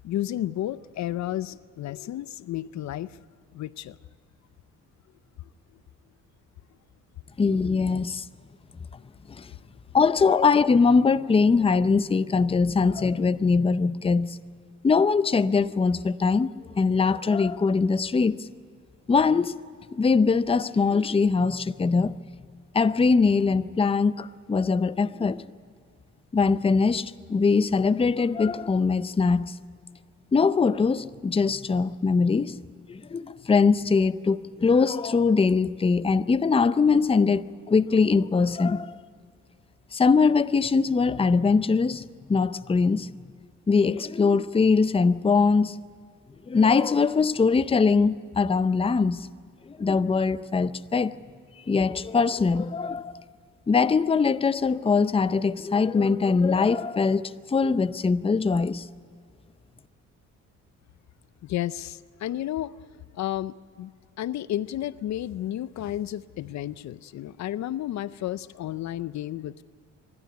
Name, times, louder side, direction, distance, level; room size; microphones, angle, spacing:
voice 1, 0.0-3.2 3.5-4.0 61.4-62.7 63.1-63.9 64.2-69.6, left 13 dB, 65° left, 0.6 m, -32 dB
voice 2, 7.4-8.3 9.3-9.5 9.9-14.4 14.8-18.5 19.1-19.6 19.9-22.2 22.7-25.4 26.3-29.5 30.3-32.6 32.9-39.0 39.9-43.1 43.7-45.8 46.5-49.3 49.7-51.2 51.7-53.2 53.7-58.9, left 4 dB, 20° left, 0.6 m, -22 dB
25.0 x 12.0 x 10.0 m
cardioid pair, 90°, 30 cm